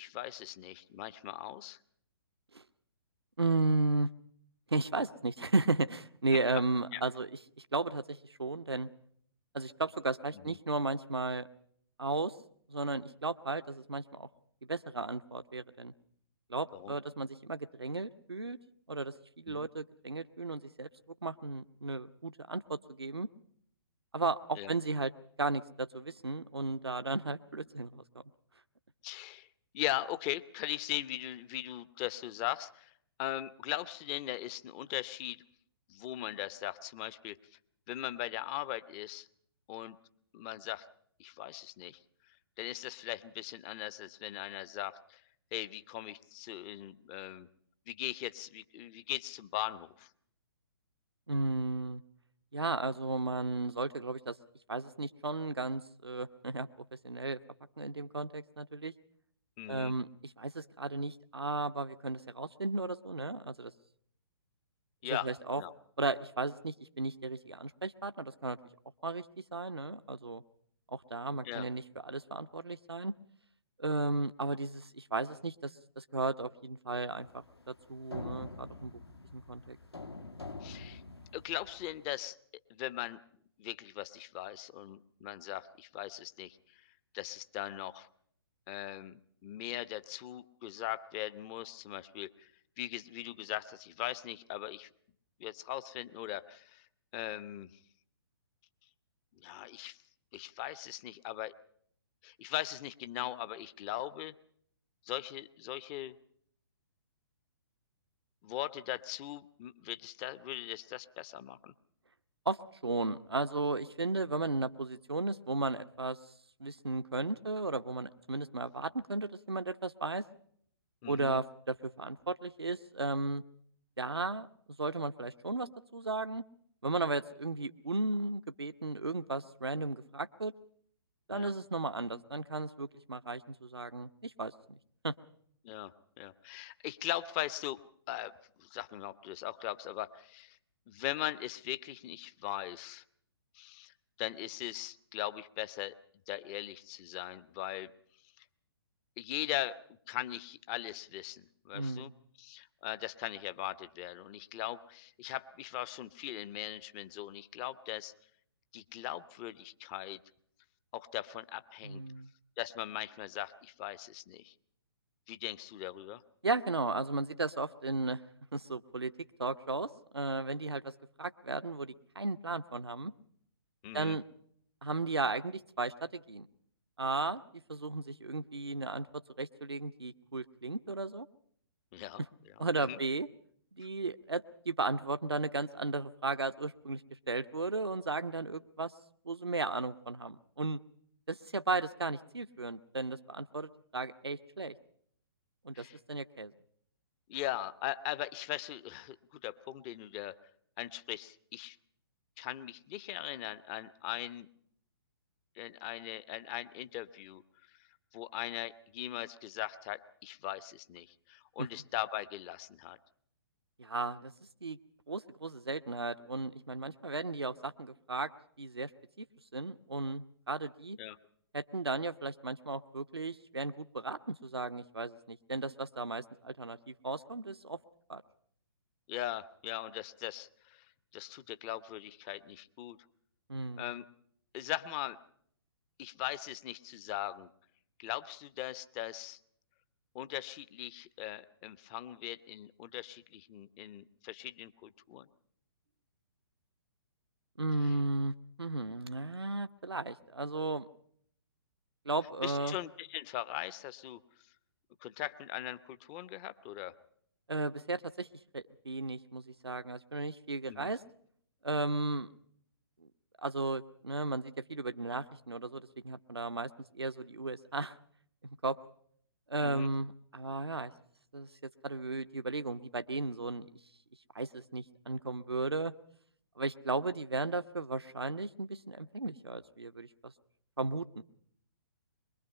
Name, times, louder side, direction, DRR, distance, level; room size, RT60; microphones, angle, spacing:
voice 1, 0.0-1.8 6.9-7.0 10.5-10.6 16.7-16.9 19.5-19.7 24.5-24.8 29.0-29.5 29.7-32.9 33.2-35.4 35.9-37.4 37.9-39.3 39.7-40.0 40.3-40.9 41.2-42.0 42.6-45.2 45.5-47.5 47.9-50.1 59.6-59.9 65.0-65.7 71.4-71.7 80.6-81.0 81.3-82.4 82.7-83.2 83.6-86.8 87.1-88.1 88.7-92.5 92.8-94.9 95.4-96.9 97.1-97.7 99.3-100.0 100.3-101.5 102.2-104.3 105.1-106.1 108.4-111.7 121.0-121.4 131.3-131.5 135.6-137.8 138.1-138.3 138.6-140.6 140.9-143.0 143.5-143.9 144.2-146.0 146.3-147.9 148.4-148.5 149.2-149.8 150.1-152.1 152.4-158.1 158.7-160.2 160.9-162.0 162.6-164.5 165.3-166.2 173.8-174.2 181.9-182.2 182.8-183.0 195.7-196.0 197.3-200.4 200.8-201.8 202.4-204.5 205.6-207.4 208.1-213.0 221.0-221.2 229.1-230.8 231.1-233.0 233.8-234.0 234.5-235.2 236.0-237.5 238.0-239.4 240.1-245.3 247.9-248.0 252.4-254.2 255.0-257.0 260.7-260.9 269.6-269.9, left 15 dB, 25° left, 15 dB, 0.8 m, -39 dB
voice 2, 3.4-4.1 4.7-7.3 7.6-8.9 9.5-11.5 12.0-12.4 12.7-14.3 14.7-15.9 16.5-18.6 18.9-20.9 21.2-23.3 24.1-25.1 25.4-28.0 51.3-52.0 52.5-54.4 54.7-56.7 57.0-57.4 57.8-58.9 59.7-63.7 65.1-65.6 66.0-68.6 69.0-69.3 69.5-70.4 70.9-73.1 73.8-78.9 79.3-79.8 112.4-116.3 116.6-120.2 121.0-123.4 124.0-124.5 124.8-126.4 126.8-130.5 131.3-134.8 135.0-135.1 151.7-152.1 161.8-162.3 166.4-168.2 168.5-169.1 169.4-170.9 171.2-173.1 173.9-174.2 174.8-176.5 177.0-177.4 177.7-181.3 182.6-183.3 183.8-187.0 187.3-188.9 189.3-190.8 191.3-194.7 195.6-196.5 211.6-211.7 213.8-214.3 214.6-214.8 215.1-218.3 218.6-218.9 219.2-219.3 219.5-221.0 221.5-227.8 228.1-228.2 233.5-233.9 247.6-250.9 252.1-252.8 257.5-258.3 258.5-261.0 261.6-262.3 263.4-266.7 266.9-268.0 268.4-268.8 269.5-270.9 271.3-273.7 274.3-275.9 276.6-280.3 280.8-281.2, right 3 dB, 80° right, 10 dB, 0.8 m, -35 dB
sound 1, 77.1-82.0, left 3 dB, 80° left, 2.4 m, -46 dB
23.5 x 22.0 x 5.5 m, 0.65 s
figure-of-eight pair, 125°, 13 cm